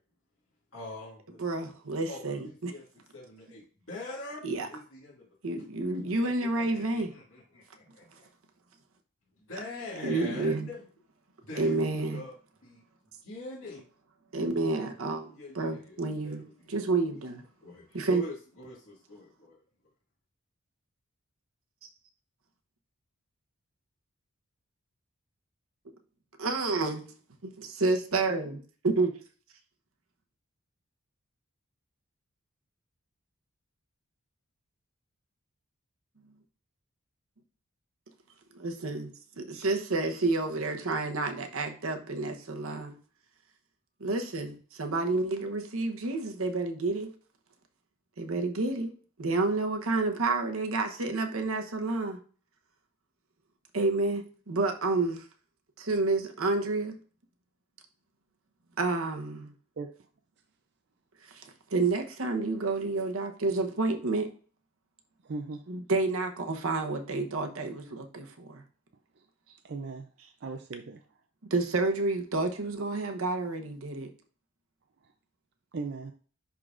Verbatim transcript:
Um, let's see. Bruh, Oh, listen. Fifty Cent six, seven, and eight. Better. Yeah. It's the end of the you you you in the right vein. Then mm-hmm. Amen. The Amen. Oh, yeah, bro, yeah, yeah, when you yeah. just when you're done. Go ahead. You fin- go ahead, go ahead, sis. Go ahead, go ahead. Go ahead. Mm, sister. Listen, sis said she over there trying not to act up, and that's a lie. Listen, somebody need to receive Jesus. They better get it. They better get it. They don't know what kind of power they got sitting up in that salon. Amen. But um, to Miss Andrea, um, the next time you go to your doctor's appointment, mm-hmm. they not gonna find what they thought they was looking for. Amen. I receive it. The surgery you thought you was gonna have, God already did it. Amen.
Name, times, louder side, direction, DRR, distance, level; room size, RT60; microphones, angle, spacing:
voice 1, 0.7-1.7 2.1-2.9 3.1-5.6 6.2-8.3 9.4-10.8 11.4-11.9 12.1-12.3 12.6-12.8 13.2-13.8 14.7-14.9 15.3-16.8 17.6-19.6, left 2 dB, 60° left, -6 dB, 2.2 m, -44 dB
voice 2, 1.4-2.7 4.4-4.7 5.4-7.1 10.0-10.7 11.6-12.2 14.3-17.4 17.9-18.2 26.4-27.0 27.4-29.1 38.6-39.1 39.4-43.0 44.0-47.1 48.2-48.9 49.2-52.2 53.7-55.2 55.8-57.0 58.8-59.5 61.3-64.3 65.7-68.6 71.5-74.1, right 3 dB, 70° right, 4 dB, 0.9 m, -29 dB
voice 3, 65.2-65.6 69.2-69.3 69.6-70.1 70.4-71.0 75.0-75.1 75.7-76.1, right 3 dB, 50° right, 6 dB, 0.5 m, -38 dB
11.0 x 3.8 x 2.5 m, 0.41 s
head